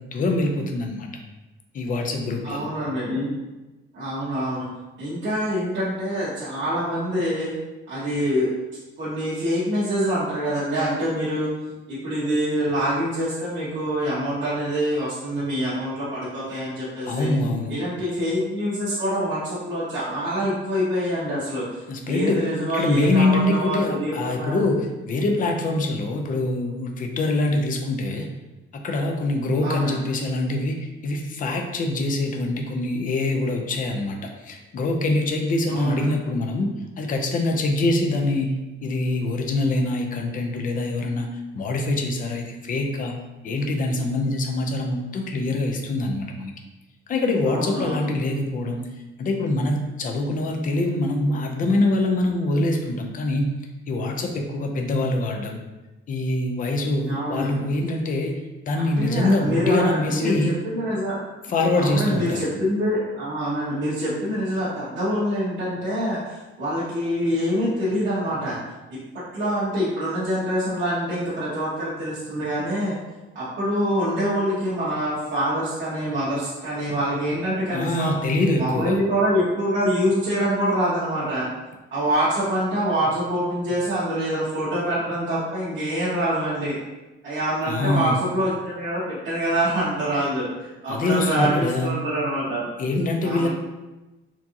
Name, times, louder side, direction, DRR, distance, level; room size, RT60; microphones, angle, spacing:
voice 1, 0.1-1.1 1.7-2.7 17.1-17.8 21.9-22.5 22.7-28.3 28.8-38.5 38.8-41.3 41.5-43.1 43.4-46.5 47.1-48.9 49.2-53.5 53.9-55.6 56.1-58.4 58.7-60.6 61.5-62.5 77.7-79.0 87.7-88.2 90.9-91.9 92.8-93.5, left 2 dB, 40° left, 3 dB, 0.5 m, -24 dB
voice 2, 2.4-3.3 3.9-4.6 5.0-7.5 7.9-8.5 9.0-11.5 11.9-17.3 17.7-24.6 29.6-30.0 35.7-36.0 47.4-48.1 57.0-57.6 58.7-61.1 61.7-68.6 68.9-69.0 69.3-73.0 73.3-78.1 78.6-81.4 81.9-86.8 87.2-92.7 93.2-93.5, equal, 60° right, -13 dB, 1.5 m, -25 dB
4.4 x 2.8 x 2.8 m, 1.1 s
cardioid pair, 170°, 21 cm